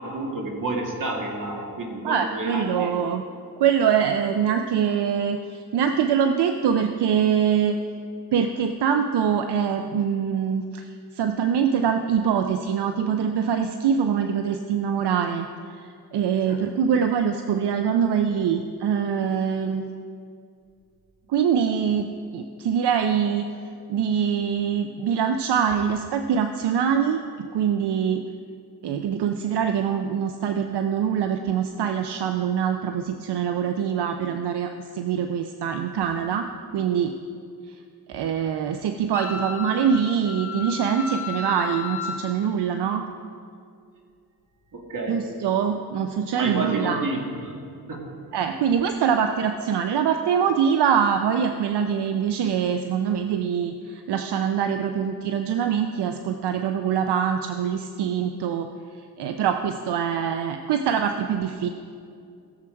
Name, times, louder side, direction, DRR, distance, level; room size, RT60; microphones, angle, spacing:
voice 1, 0.0-3.0 16.5-16.6 44.7-45.2 46.3-47.6 47.9-48.1, right 2 dB, 50° right, 0 dB, 2.3 m, -30 dB
voice 2, 2.0-3.2 3.6-7.8 8.3-19.9 21.3-23.5 23.9-28.2 28.8-37.1 37.7-37.8 38.1-43.1 45.1-47.0 48.3-58.7 59.2-61.7, right 7 dB, 85° right, 6 dB, 0.6 m, -24 dB
Wind instrument woodwind instrument, 39.1-42.4, left 6 dB, 35° left, 0.8 m, -34 dB
16.5 x 7.4 x 4.5 m, 2.4 s
cardioid pair, 85°, 40 cm